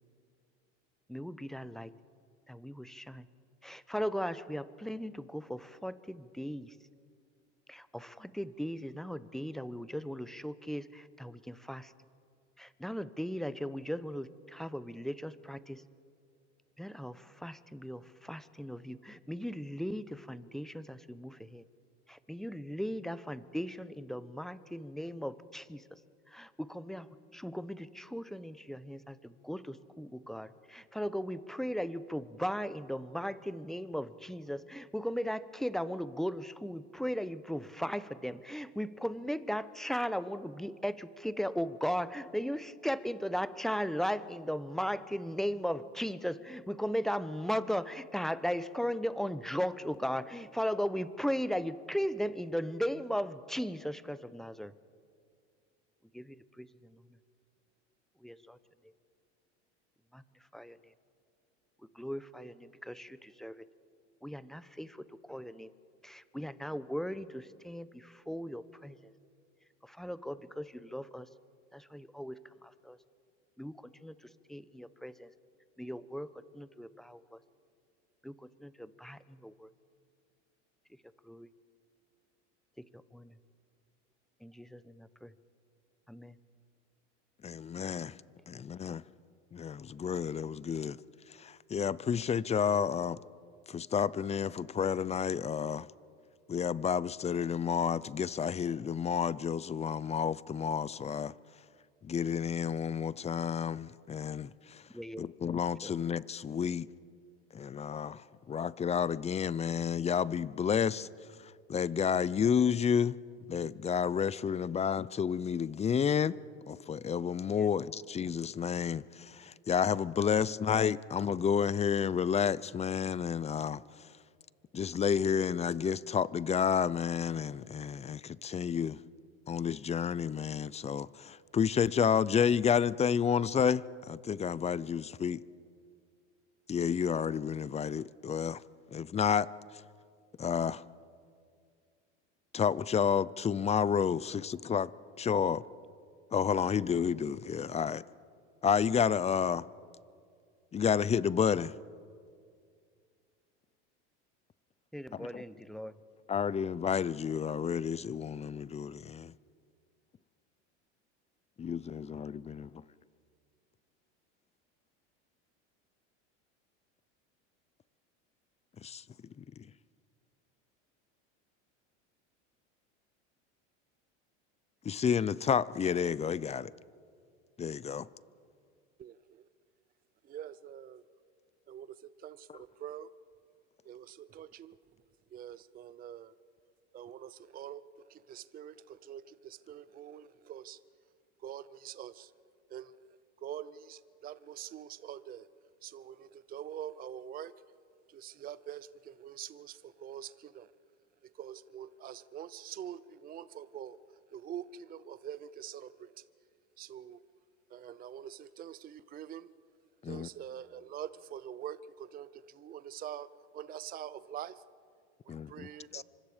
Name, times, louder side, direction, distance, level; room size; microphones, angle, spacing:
voice 1, 1.1-1.9 2.5-3.3 3.6-6.7 7.7-11.9 12.6-15.8 16.8-21.6 22.1-26.0 26.3-54.7 56.1-56.7 58.2-58.6 60.1-60.2 60.5-60.8 61.9-63.6 64.2-65.7 66.0-69.0 69.8-71.3 71.7-73.0 73.6-73.7 74.0-74.1 74.5-75.3 75.8-76.3 76.5-77.4 78.2-79.7 81.2-81.5 83.1-83.3 84.4-85.3 86.1-86.3 104.9-105.2 105.8-105.9 117.5-117.7 120.3-120.6 154.9-156.0, equal, ahead, 0.8 m, -37 dB
voice 2, 87.4-88.2 88.5-89.0 89.5-91.0 91.3-93.2 93.7-95.9 96.5-101.3 102.0-104.8 105.2-106.9 107.5-111.1 111.4-113.2 113.5-116.4 116.7-124.1 124.7-129.0 129.5-135.4 136.7-138.6 138.9-139.8 140.4-140.8 142.5-144.9 145.2-145.6 146.3-148.0 148.6-149.6 150.7-151.7 155.1-155.4 156.3-159.3 161.6-162.7 168.8-169.0 169.4-169.7 174.8-176.7 177.6-178.1 182.5-182.6 210.0-210.3 215.3-215.7 215.9-216.0, left 7 dB, 20° left, 0.5 m, -30 dB
voice 3, 179.0-179.5 180.2-181.0 181.7-183.1 183.8-184.8 185.3-186.3 186.9-187.8 188.1-190.8 191.4-192.3 192.7-193.0 193.4-195.5 195.8-197.5 198.1-200.7 201.2-204.0 204.3-206.2 206.8-207.2 207.7-209.5 210.0-214.6 215.2-216.0, right 10 dB, 25° right, 0.6 m, -45 dB
28.5 x 25.5 x 5.0 m
supercardioid pair, 105°, 34 cm